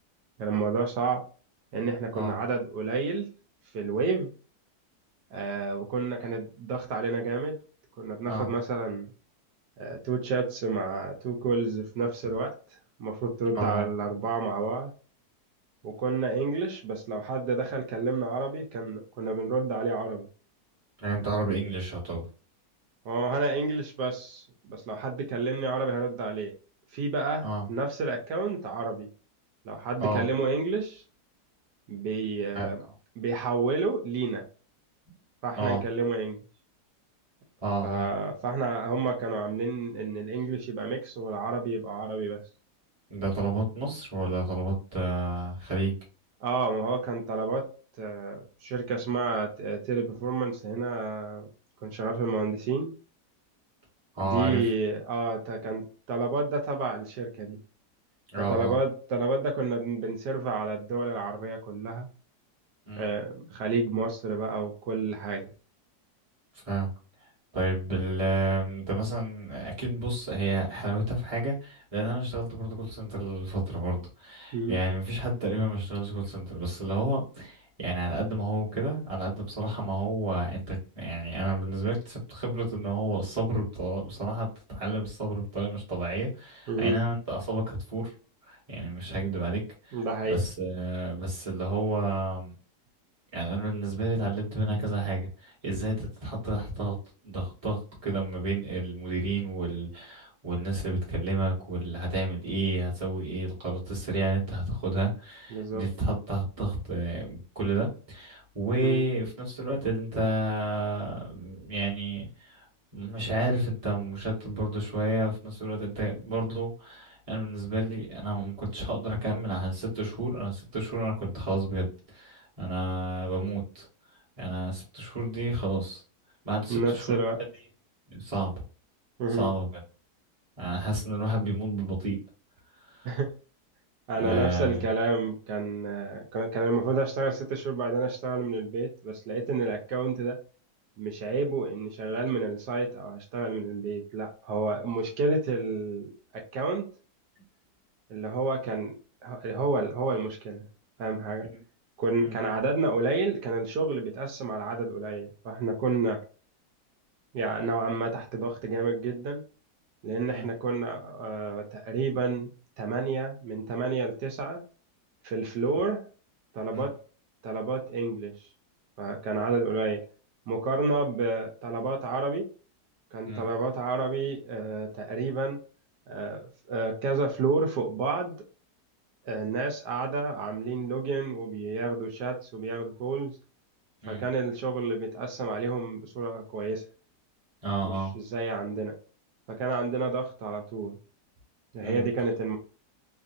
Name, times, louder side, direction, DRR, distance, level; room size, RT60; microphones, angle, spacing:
voice 1, 0.4-1.2 1.7-3.3 3.7-4.3 5.3-7.6 8.0-9.1 9.8-12.5 13.0-14.9 15.8-20.3 23.0-26.5 26.9-29.1 29.6-31.0 31.9-32.8 33.2-34.4 35.4-36.4 37.8-42.4 46.4-47.7 48.0-51.5 51.8-52.9 54.2-57.6 58.4-62.1 63.0-65.5 74.5-74.8 86.7-87.0 89.9-90.4 105.5-105.8 108.8-109.0 126.7-127.4 129.2-129.5 133.0-133.3 134.1-140.4 141.0-146.9 148.1-149.0 149.2-150.7 151.0-151.5 152.0-156.2 157.3-159.4 160.0-162.5 162.8-164.6 165.2-166.1 166.5-167.0 167.4-168.4 169.0-170.1 170.5-172.5 173.1-175.6 176.1-178.4 179.2-183.3 184.1-186.8 187.8-188.9 189.5-191.0 191.7-192.6, right 3 dB, 80° right, 3 dB, 1.3 m, -30 dB
voice 2, 13.5-13.9 21.0-22.2 27.4-27.6 30.0-30.2 32.5-32.7 35.6-35.8 37.6-38.1 43.1-46.0 54.1-54.7 58.3-58.7 62.9-63.1 66.7-66.9 67.5-88.1 88.5-90.0 90.3-92.5 93.3-97.0 97.2-112.6 112.9-123.9 124.4-126.0 126.4-127.2 128.1-128.6 129.3-129.8 130.6-132.2 132.9-133.1 134.2-134.8 152.2-152.3 160.3-160.5 166.7-166.9 173.2-173.4 184.0-184.2 187.6-188.1 191.8-192.0, right 2 dB, 20° right, -3 dB, 1.3 m, -31 dB
3.3 x 2.5 x 2.6 m, 0.36 s
omnidirectional pair, 1.8 m